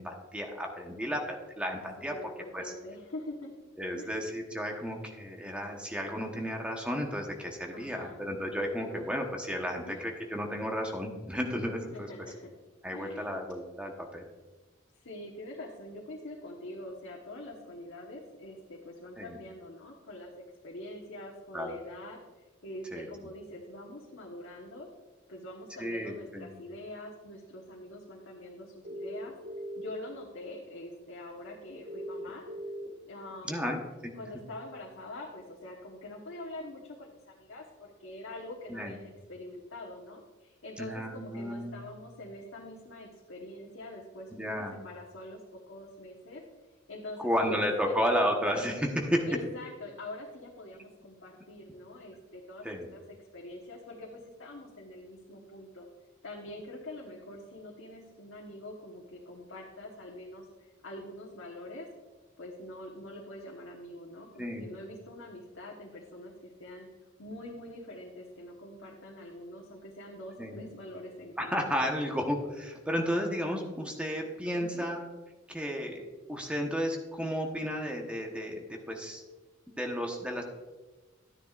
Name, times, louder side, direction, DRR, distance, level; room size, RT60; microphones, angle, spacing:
voice 1, 0.0-2.1 2.5-2.6 3.8-12.1 12.8-14.2 19.2-19.4 21.5-21.7 22.9-23.1 25.8-26.5 33.4-34.1 38.7-39.0 40.8-41.8 44.3-44.8 47.2-49.3 52.6-52.9 64.4-64.7 70.4-70.6 71.4-75.0 75.5-79.2 79.7-80.4, equal, 5° right, 1 dB, 1.1 m, -33 dB
voice 2, 2.1-3.5 3.9-4.2 7.7-8.2 8.6-9.0 9.8-10.1 11.9-12.5 12.9-13.4 15.0-20.3 20.6-22.2 22.6-24.9 25.3-29.3 29.8-32.4 33.0-33.7 34.1-46.4 46.9-48.0 49.2-55.9 56.2-61.9 62.4-66.9 67.2-71.8 74.5-74.9, left 1 dB, 85° left, -3 dB, 1.3 m, -45 dB
sound 1, 28.8-29.8 31.9-32.9, equal, 55° right, 1.8 m, -39 dB
12.5 x 10.0 x 2.5 m, 1.2 s
head